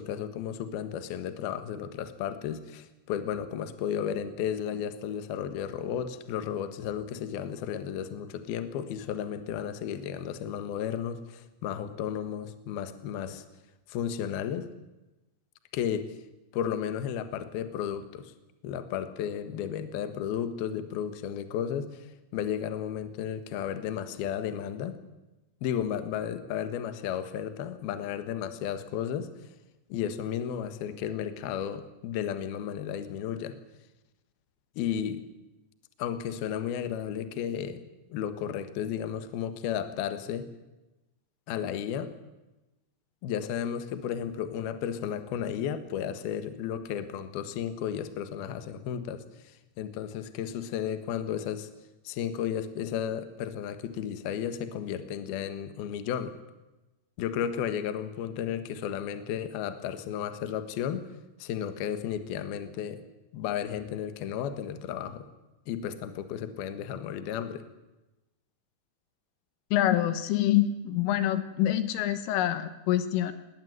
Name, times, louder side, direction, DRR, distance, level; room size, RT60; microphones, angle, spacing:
voice 1, 0.0-13.4 13.9-14.7 15.7-16.1 16.5-18.3 18.6-25.0 25.6-29.3 29.9-33.6 34.8-35.2 36.0-37.8 38.1-40.5 41.5-42.1 43.2-51.7 52.0-56.3 57.2-61.1 61.4-63.0 63.3-65.3 65.7-67.6, left 9 dB, 65° left, 10 dB, 2.9 m, -33 dB
voice 2, 69.7-73.3, left 12 dB, 80° left, 12 dB, 3.6 m, -26 dB
20.0 x 19.5 x 9.6 m, 1.0 s
omnidirectional pair, 5.9 m